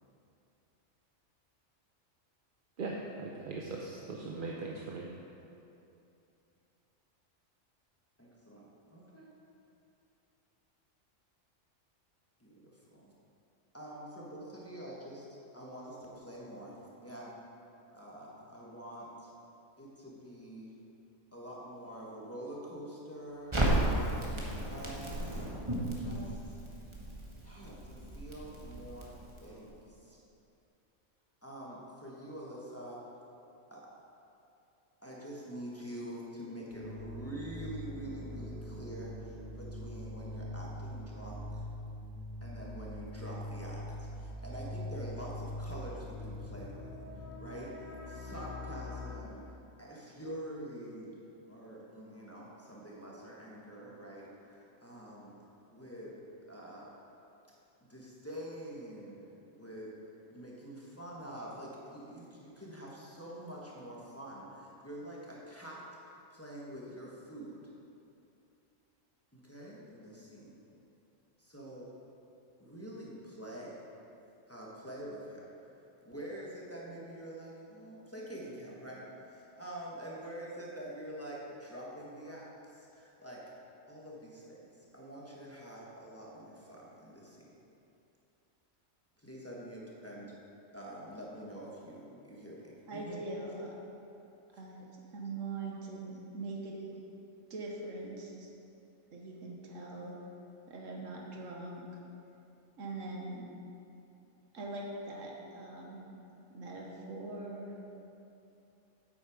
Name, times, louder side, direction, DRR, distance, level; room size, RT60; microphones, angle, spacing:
voice 1, 2.8-5.1, right 3 dB, 50° right, -1 dB, 0.8 m, -39 dB
voice 2, 8.2-9.3 12.4-13.1 13.7-17.3 17.9-19.3 19.8-20.7 21.3-25.2 25.8-26.6 27.4-29.1 29.4-30.2 31.4-33.0 33.7-33.9 35.0-41.6 42.4-51.1 51.5-55.3 55.7-56.1 56.5-56.9 57.8-59.2 59.5-59.9 60.3-67.6 69.3-70.6 71.4-71.9 72.6-73.8 74.5-75.4 76.0-83.4 83.9-87.5 89.2-90.4 90.7-93.2 95.7-95.8, right 1 dB, 10° left, -5 dB, 1.3 m, -46 dB
Crackle, 23.5-29.7, right 1 dB, 25° right, 1.2 m, -34 dB
sound 1, 36.7-49.1, left 1 dB, 45° left, 1.8 m, -43 dB
voice 3, 92.9-93.7 94.5-94.8 95.1-96.8 97.5-98.5 99.1-100.1 100.7-101.8 102.8-103.4 104.5-106.0 106.5-107.7, right 2 dB, 85° right, -1 dB, 1.6 m, -42 dB
8.2 x 7.9 x 5.0 m, 2.8 s
omnidirectional pair, 1.3 m